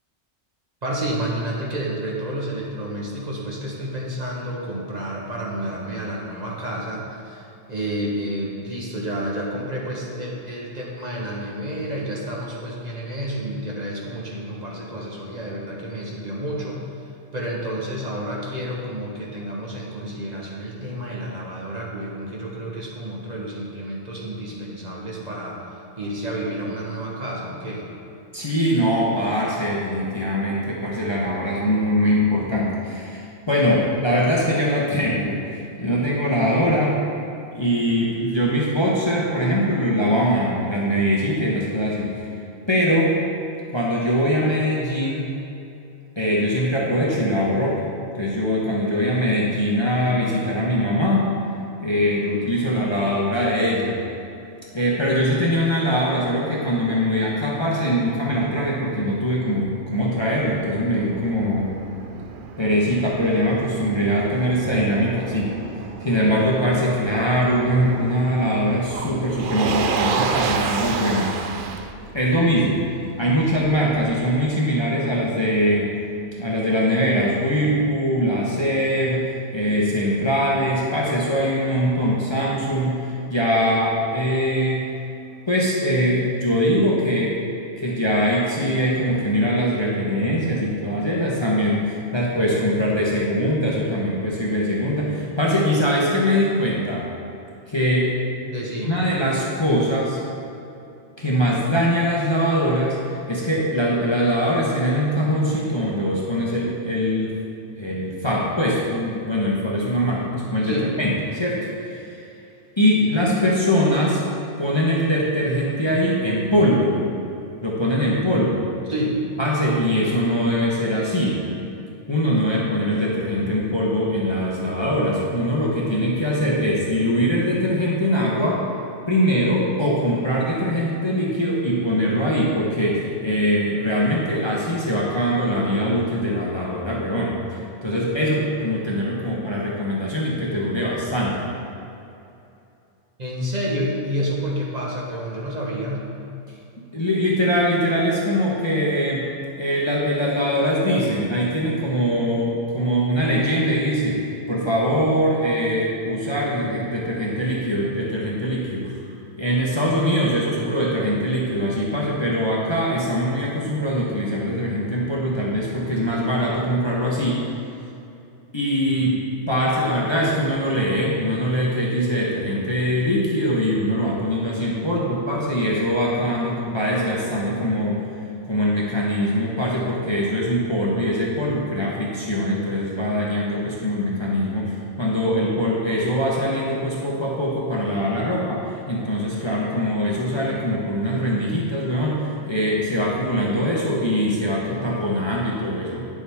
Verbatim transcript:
Parce, imagínate que dentro de todos los electrodomésticos, pues que estoy pensando comprar para mudarme a la nueva casa, eh, eh, listo, ya, ya compré pues el, el tema de la nevera y ya estamos pues bien en eso y te agradezco muchísimo, parce, tu asesoría, de verdad que me sirvió mucho, pero entonces ahora quiero como que tengamos en consideración el tema de la lavadora, huevón, que yo creo que es como otro de los implementos indispensables para irse a vivir a una nueva casa, ¿ok? Sí, no, parce, definitivamente, parce, la lavadora es muy, muy importante. Bueno, la verdad es que yo no tengo, yo no tengo lavadora y yo mis boxers, por ejemplo, los lavo a mano, las mediecitas y las cosas así. Pero cuando yo voy a Medellín, eh, yo siempre aprovecho y lavo ropa. Entonces yo voy, cuando yo voy a Medellín a visitar a mi mamá, eh, yo utilizo la lavadora de ella. Eh, pero yo sí tenía una lavadora, solo que cuando me mudé acá, parce, nunca me la traje porque no tuve como, como traerla, entonces me dio como perecita, pero ya me acostumbré a tener esta dinámica así. Sin embargo, parce, claro, una, una lavadora es súper, súper importante para nosotros. Es lo mismo, hay muchas marcas y son muy similares a las de, a las, de las neveras, Whirlpool, Laser, eh, Centrales, parce, eso hay un montón, Samsung, ya, eh, pues eh, yo digo que, que ya hay, sí hay como que mirar las referencias y todas ellas también las puedes comprar de segunda, eso también puede ser de segunda. Parce, y sabes que me di cuenta que una de las cosas que más daña las lavadoras es que la, las lavadoras tienen un cajoncito donde vos pones el, el, el F A B, pues, bueno, el F A B es una marca, es como el detergente, ¿cierto? Y las personas ponen el detergente ahí en polvo, lo ponen en polvo. Sí. Parce, y eso no debe ser así. Uno no debe poner el detergente en polvo en las lavadoras. Uno lo que tiene que hacer es diluir el detergente en agua primero o comprar detergente líquido y ponerlo ahí, porque eh, realmente así se va acabando la vida útil de la lavadora. Pero bueno, entonces eso como tenerlo como para recomendación y que te dure bastante. ¿En serio? ¿Y eso por qué pasa, weón? Yo no sabía. Literal, literal es como que eh, las, las lavadoras dicen, ahí tienen como, como una leyenda y dice, por favor, eh, usar detergente líquido, detergente líquido. En Estados Unidos eso es puro detergente líquido, así pasa, pero acá estamos muy acostumbrados a utilizar detergente en polvo, tal vez porque es más barato comprarlo así. Y parce, la verdad es que uno no lee, uno no lee que dice detergente líquido y uno lo va poniendo así en polvo, parce, y eso va, va desgastando como, como el mecanismo, parce, porque eso es un polvo y ese polvo crea fricción, entonces va dañando pues como el mecanismo. Cuando el polvo, eso va saliendo pues poco a poco para lavar la ropa, entonces claro, como eso sale como por unas rendillitas, ¿no? Eh, se va acumulando eso y se va taponando y todo eso.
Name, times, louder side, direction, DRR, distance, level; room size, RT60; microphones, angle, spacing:
voice 1, 0.8-16.8 17.3-25.6 26.0-27.9 98.5-99.1 110.6-110.9 118.9-119.2 143.2-146.0 160.5-160.7 169.0-169.2 169.6-169.9, right 1 dB, 35° right, -3 dB, 1.3 m, -30 dB
voice 2, 28.3-37.0 37.5-42.3 42.7-43.1 43.7-45.3 46.2-47.9 48.1-51.3 51.8-54.0 54.7-61.7 62.6-65.5 66.0-71.3 72.1-72.8 73.2-75.9 76.4-84.8 85.5-87.4 87.8-97.1 97.7-98.1 98.8-100.2 101.2-107.4 107.8-112.2 112.8-114.2 114.6-117.0 117.6-118.6 119.4-121.4 122.1-128.6 129.1-137.4 137.8-141.5 146.9-149.3 149.6-158.9 159.4-167.4 168.5-169.1 169.5-178.0 178.5-196.1, equal, 25° left, -5 dB, 1.0 m, -22 dB
Motor vehicle (road), 59.4-74.4, right 5 dB, 60° right, 0.6 m, -31 dB
9.8 x 7.0 x 3.5 m, 2.7 s
omnidirectional pair, 1.2 m